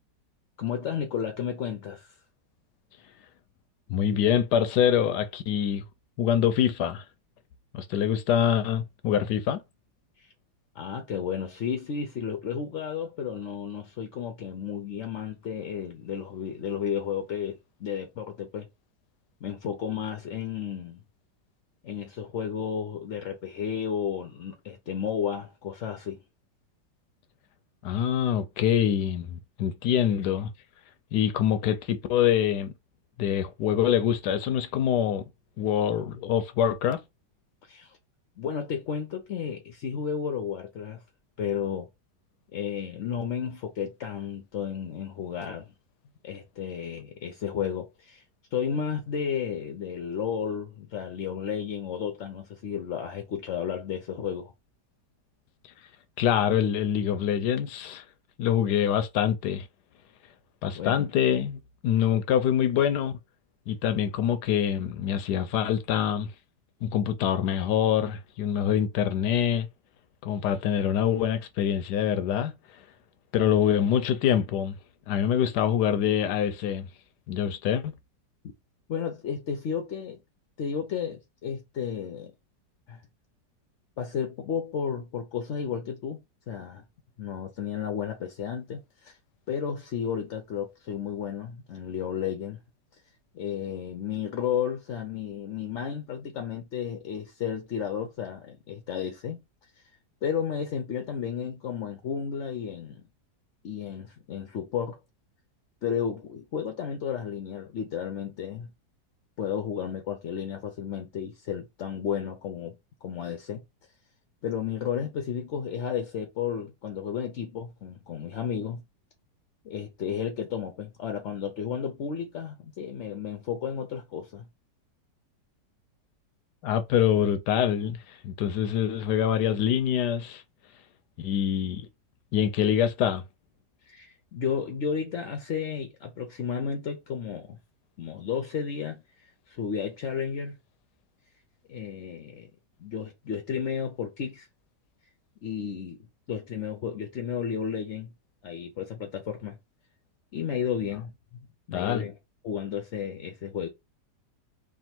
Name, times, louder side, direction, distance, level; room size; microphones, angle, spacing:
voice 1, 0.6-2.1 10.2-10.3 10.7-18.7 19.4-21.0 21.8-26.2 37.7-38.0 38.4-41.0 41.4-41.9 42.5-45.7 46.2-48.2 48.5-54.5 60.7-61.1 62.8-62.9 78.9-80.2 80.6-82.3 82.9-83.0 84.0-86.2 86.5-86.8 87.2-89.1 89.5-92.6 93.3-99.4 100.2-103.0 103.6-105.0 105.8-108.7 109.4-113.6 114.4-118.8 119.6-124.5 133.9-137.6 138.0-140.6 141.7-142.5 142.8-144.5 145.4-148.1 148.4-149.6 150.3-151.1 151.7-152.1 152.4-153.7, left 7 dB, 60° left, 0.8 m, -33 dB
voice 2, 3.9-5.8 6.2-7.0 7.7-9.6 27.8-30.5 31.1-32.7 33.2-35.2 35.6-37.0 56.2-58.0 58.4-59.7 60.6-63.2 63.7-66.3 66.8-69.7 70.2-72.5 73.3-74.8 75.1-76.9 77.3-77.9 126.6-130.4 131.2-131.9 132.3-133.2 151.7-152.0, left 9 dB, 75° left, 1.1 m, -25 dB
3.4 x 2.5 x 4.3 m
omnidirectional pair, 1.8 m